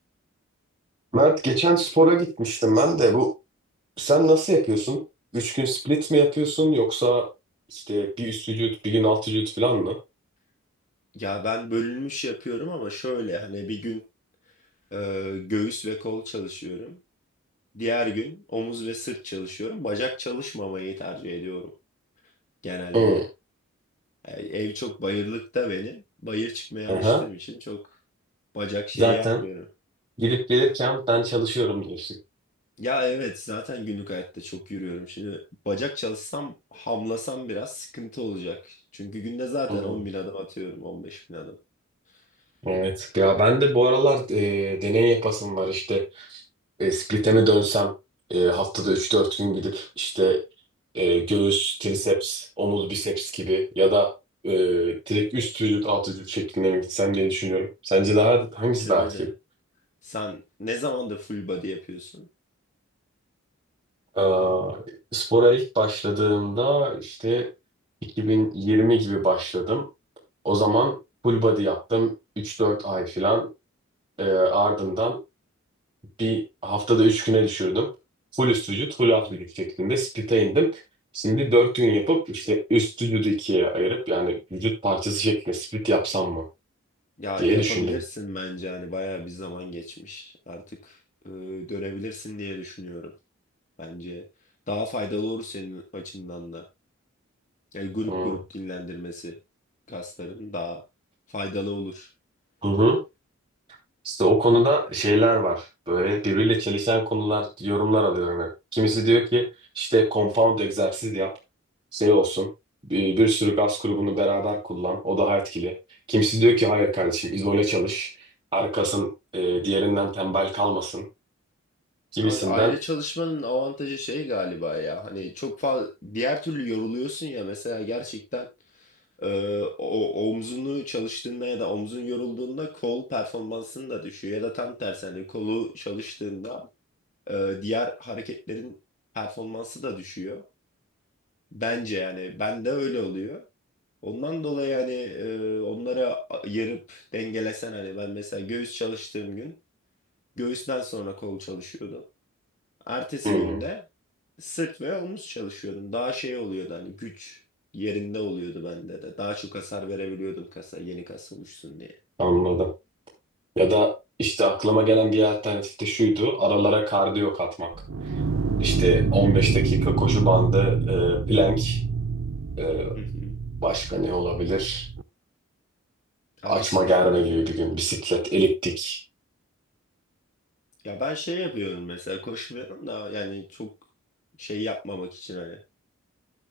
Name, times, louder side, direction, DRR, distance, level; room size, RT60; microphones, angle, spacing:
voice 1, 1.1-3.3 4.0-5.0 5.3-7.3 7.7-10.0 22.9-23.2 26.9-27.2 29.0-29.4 30.2-32.1 39.7-40.0 42.6-46.4 46.8-47.9 48.3-50.4 50.9-54.1 54.4-59.1 64.1-64.7 65.1-67.5 68.2-69.8 70.4-70.9 71.2-72.1 72.4-73.5 74.2-75.2 76.2-77.9 78.3-80.7 81.1-86.4 87.4-88.0 98.1-98.4 102.6-103.0 104.0-109.4 109.7-111.3 111.9-112.5 112.9-115.7 116.1-118.1 118.5-119.1 119.3-121.0 122.1-122.7 153.2-153.6 162.2-162.7 163.6-163.9 164.2-167.7 168.6-171.8 172.6-172.9 173.6-174.9 176.4-179.0, right 1 dB, 25° right, -5 dB, 2.9 m, -22 dB
voice 2, 11.1-14.0 14.9-17.0 17.7-21.6 22.6-23.2 24.2-27.8 28.5-29.6 32.8-35.4 35.6-41.6 58.8-59.3 60.0-62.3 79.2-79.4 87.2-91.0 91.2-93.1 93.8-94.2 94.7-96.6 97.7-99.3 99.9-100.8 101.3-102.1 122.2-128.5 128.7-136.7 137.3-138.7 139.1-140.4 141.5-143.4 144.0-149.5 150.4-152.0 152.9-153.8 154.4-157.4 157.7-161.9 172.9-173.4 176.4-177.4 180.8-183.7 184.4-185.6, left 1 dB, 35° left, 3 dB, 1.3 m, -31 dB
sound 1, 167.7-175.0, right 5 dB, 65° right, 0.5 m, -25 dB
13.0 x 10.5 x 2.3 m, 0.23 s
head